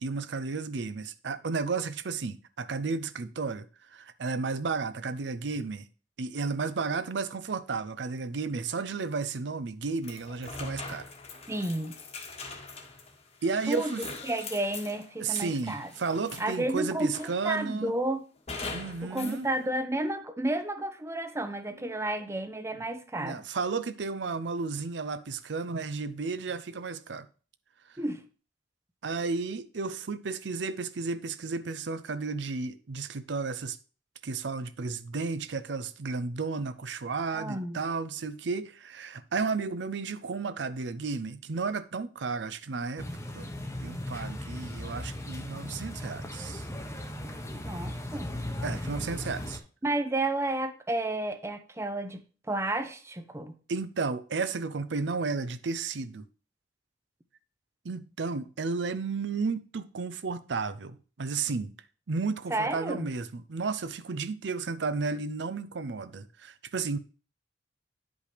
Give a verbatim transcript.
e umas cadeiras gamers. A- O negócio é que, tipo assim, a cadeira de escritório, ela é mais barata. A cadeira gamer, e ela é mais barata e mais confortável. A cadeira gamer, só de levar esse nome, gamer, ela já fica mais cara. Sim, E aí eu fui. tudo que é gamer fica mais Sim, caro. falou que Às tem vezes o coisa piscando. computador, o Uhum. computador é a mesma, mesma configuração, mas aquele lá é gamer, é mais caro. Não, falou que tem uma, uma luzinha lá piscando, um R G B, ele já fica mais caro. Aí eu fui, pesquisei, pesquisei, pesquisei, pesquisei umas cadeiras de, de escritório, essas que eles falam de presidente, que é aquelas grandona, acolchoada e Ah, tal, não sei o quê. Aí um amigo meu me indicou uma cadeira gamer que não era tão cara, acho que na época eu paguei, eu acho que novecentos reais. nossa. É, de novecentos reais. Mas ela é, a- é, é aquela de plástico? Então, essa que eu comprei não era de tecido. Então, ela é muito confortável. Mas assim, muito confortável Sério? mesmo. Nossa, eu fico o dia inteiro sentado nela e não me incomoda. Tipo assim,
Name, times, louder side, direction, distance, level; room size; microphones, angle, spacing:
voice 1, 0.0-3.7 3.9-5.8 6.2-11.1 13.4-14.0 15.2-17.9 18.7-19.5 21.8-21.9 23.2-27.3 29.0-33.8 34.2-43.5 43.8-46.7 48.6-49.6 53.7-56.3 57.8-61.7 62.1-67.0, right 4 dB, 75° right, 0.6 m, -33 dB
sound 1, 10.0-16.7 17.1-17.7 18.5-19.4, left 3 dB, 35° left, 1.3 m, -42 dB
voice 2, 11.5-12.0 13.7-15.9 16.4-18.2 19.0-23.4 28.0-28.2 37.3-37.8 47.5-48.3 49.8-53.6 62.5-63.1, right 1 dB, 15° right, 0.7 m, -32 dB
sound 2, 43.0-49.6, left 1 dB, 15° left, 0.9 m, -37 dB
10.5 x 5.3 x 3.3 m
head